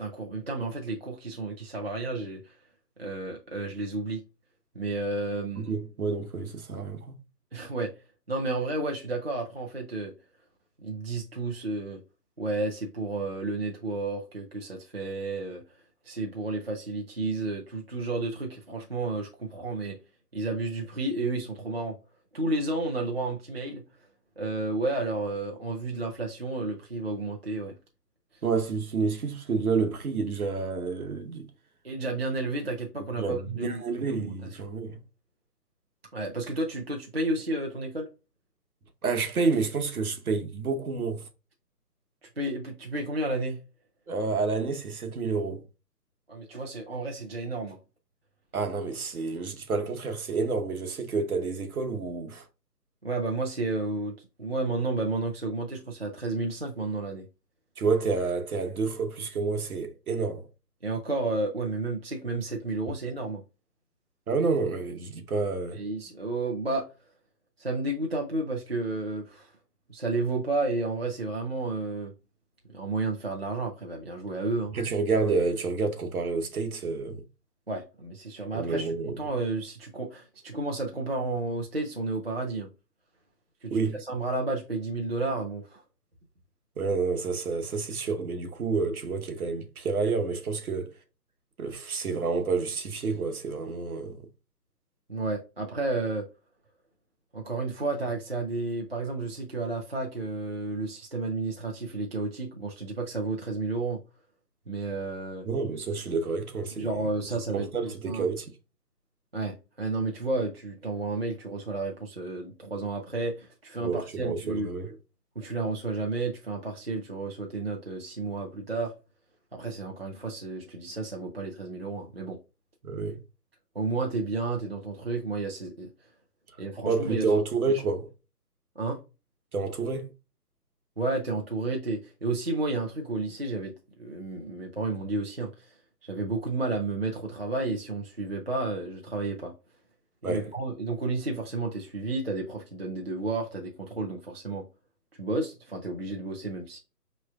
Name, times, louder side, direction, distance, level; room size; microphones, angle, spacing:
voice 1, 0.0-2.5 3.0-4.2 4.7-5.7 7.5-7.9 8.3-10.1 10.8-12.0 12.4-15.6 16.0-20.0 20.3-22.0 22.3-23.8 24.4-27.7 31.8-34.3 36.1-38.1 42.4-43.6 46.3-47.8 53.0-57.3 60.8-63.4 65.8-66.9 67.6-69.5 69.9-72.1 72.7-74.8 77.7-78.9 79.2-82.7 83.6-85.8 95.1-96.2 97.3-104.0 104.7-105.5 106.8-108.3 109.3-114.7 115.4-118.9 119.5-122.4 123.7-125.9 126.6-127.3 128.8-129.0 131.0-133.7 134.0-135.7 136.0-139.5 140.2-144.6 145.2-146.8, right 2 dB, 40° right, 0.5 m, -31 dB
voice 2, 5.6-7.2 28.4-31.5 33.2-35.0 39.0-41.3 44.1-45.6 48.5-52.5 57.8-60.5 62.9-63.0 64.3-65.8 74.7-77.2 78.5-79.1 83.7-84.0 86.8-91.0 91.6-94.2 105.4-106.9 107.5-108.5 113.8-115.0 122.8-123.2 126.8-128.1 129.5-130.1 140.2-140.5, right 4 dB, 60° right, 1.0 m, -29 dB
5.3 x 3.1 x 2.2 m
hypercardioid pair, 170°, 48 cm